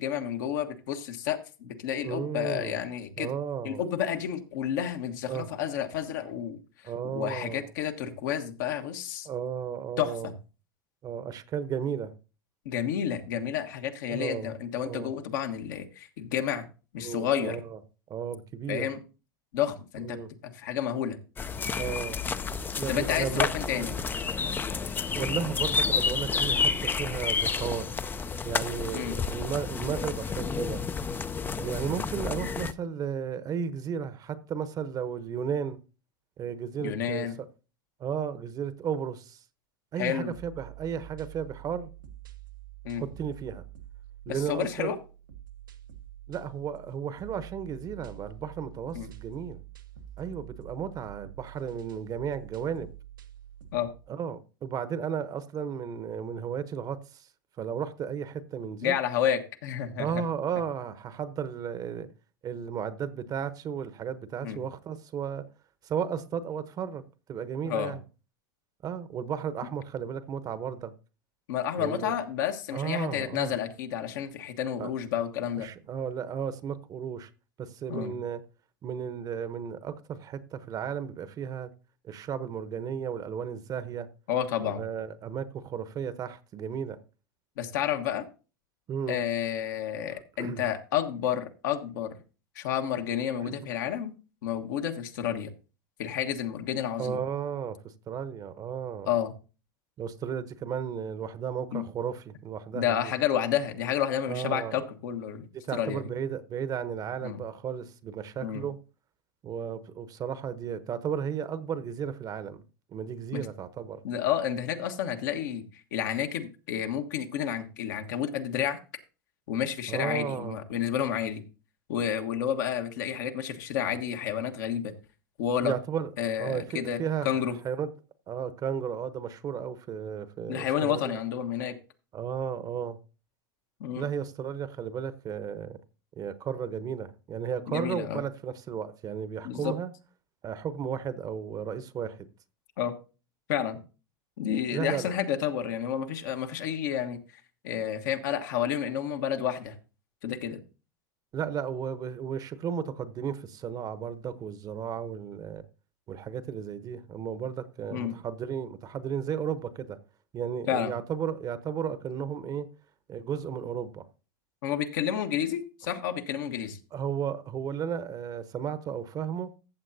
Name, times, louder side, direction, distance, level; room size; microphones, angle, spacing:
voice 1, 0.0-3.3 3.6-6.6 7.0-9.3 10.0-10.3 12.6-16.7 16.9-17.6 18.7-19.0 19.5-20.2 20.4-21.2 22.9-23.9 28.9-29.2 36.8-37.3 40.0-40.3 42.8-43.0 44.3-45.0 48.9-49.1 53.7-53.9 58.8-60.2 64.4-64.6 67.7-67.9 71.5-75.7 77.9-78.1 84.3-84.8 87.6-88.3 89.1-92.1 92.5-94.1 94.4-95.5 96.0-97.2 99.1-99.3 101.7-101.8 102.7-106.0 107.2-107.4 108.4-108.6 113.3-113.4 114.0-115.6 115.9-118.8 119.5-121.4 121.9-124.9 125.4-125.7 126.2-127.5 130.5-131.7 133.8-134.0 137.7-138.2 139.4-139.7 142.8-142.9 143.5-143.8 144.4-147.2 147.6-149.7 150.2-150.6 157.9-158.2 160.7-160.9 164.6-166.8, left 9 dB, 70° left, 1.3 m, -30 dB
voice 2, 2.0-2.8 3.2-3.8 5.3-5.5 6.8-7.7 9.2-10.3 11.0-12.1 14.1-14.5 14.8-15.1 17.0-17.8 18.1-18.9 20.0-20.3 21.8-22.2 22.7-23.9 25.1-27.9 28.4-30.8 31.6-35.8 36.4-37.3 38.0-39.4 39.9-41.9 43.0-43.6 44.3-44.9 46.3-49.6 50.2-52.9 54.1-57.3 57.6-59.0 60.0-62.1 62.4-65.4 65.8-67.0 67.3-68.0 68.8-70.9 71.8-72.1 72.7-73.5 74.8-74.9 75.6-77.3 77.6-78.4 78.8-81.7 82.0-84.1 84.6-87.0 88.9-89.2 90.1-90.7 93.4-93.7 97.0-99.1 100.0-103.1 104.3-104.7 105.5-108.8 109.4-112.6 112.9-114.0 119.9-120.6 125.6-126.1 126.4-127.9 128.3-131.2 132.1-133.0 133.9-135.8 136.2-139.9 140.4-142.3 144.7-145.2 151.3-155.6 156.1-160.0 160.3-162.7 163.1-164.1 166.9-169.5, right 7 dB, 35° right, 0.9 m, -34 dB
sound 1, 21.4-32.7, left 5 dB, 20° left, 0.5 m, -30 dB
sound 2, 40.3-54.0, right 12 dB, 85° right, 1.2 m, -47 dB
14.5 x 7.3 x 2.7 m
hypercardioid pair, 95°, 11 cm